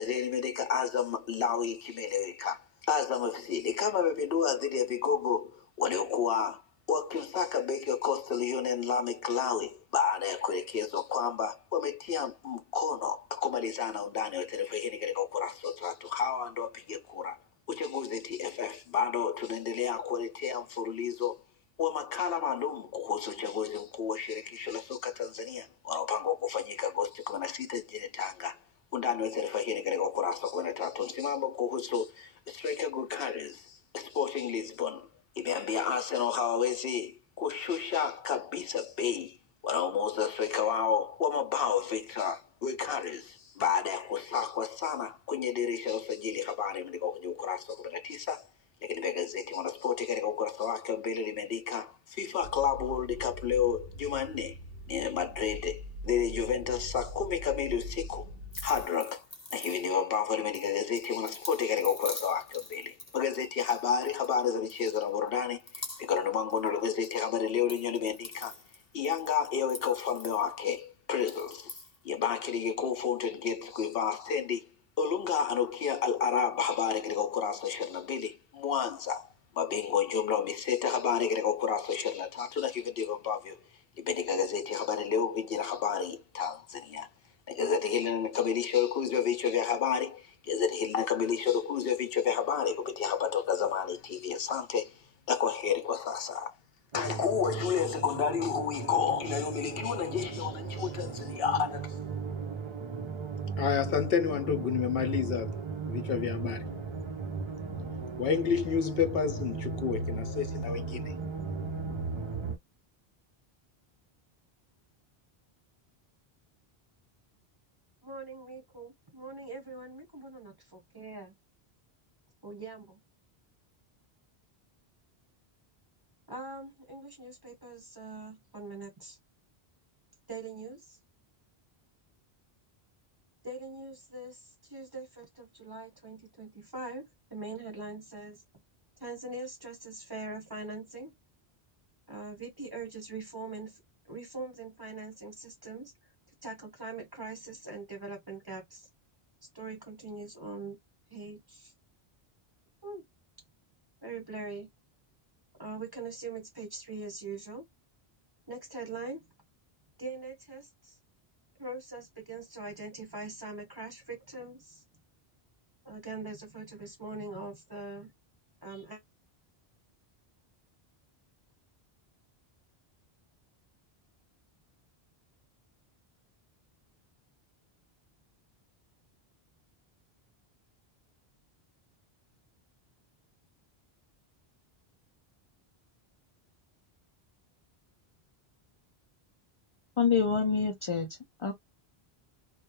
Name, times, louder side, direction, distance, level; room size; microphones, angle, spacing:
voice 1, 0.0-6.6 6.9-17.4 17.7-21.4 21.8-28.6 28.9-35.1 35.4-39.4 39.6-48.5 48.8-54.6 54.9-58.3 58.6-59.2 59.5-65.6 66.0-68.6 68.9-74.7 75.0-79.3 79.5-83.6 84.0-87.1 87.5-95.0 95.3-96.5 96.9-102.0 103.6-106.7 108.2-111.1, left 7 dB, 70° left, 0.8 m, -31 dB
sound 1, 52.4-58.9, equal, 75° right, 0.8 m, -43 dB
sound 2, 58.5-60.1 60.5-64.4 64.7-65.3 65.6-66.2 66.5-67.2 67.5-70.8 71.2-72.0, left 2 dB, 20° left, 0.7 m, -45 dB
sound 3, 96.9-112.6, right 4 dB, 45° right, 0.4 m, -36 dB
voice 2, 118.0-121.3 122.4-123.0 126.3-129.2 130.3-131.0 133.4-134.4 134.7-138.4 139.0-141.1 142.1-143.8 144.1-145.9 146.4-148.9 149.5-150.8 151.1-151.7 152.8-153.0 154.0-154.7 155.6-157.6 158.5-159.2 160.0-161.0 161.6-164.8 165.8-168.1 168.6-169.0, right 3 dB, 25° right, 1.0 m, -42 dB
voice 3, 190.0-191.1 191.4-191.5, left 6 dB, 50° left, 0.3 m, -26 dB
2.3 x 2.1 x 2.8 m
omnidirectional pair, 1.0 m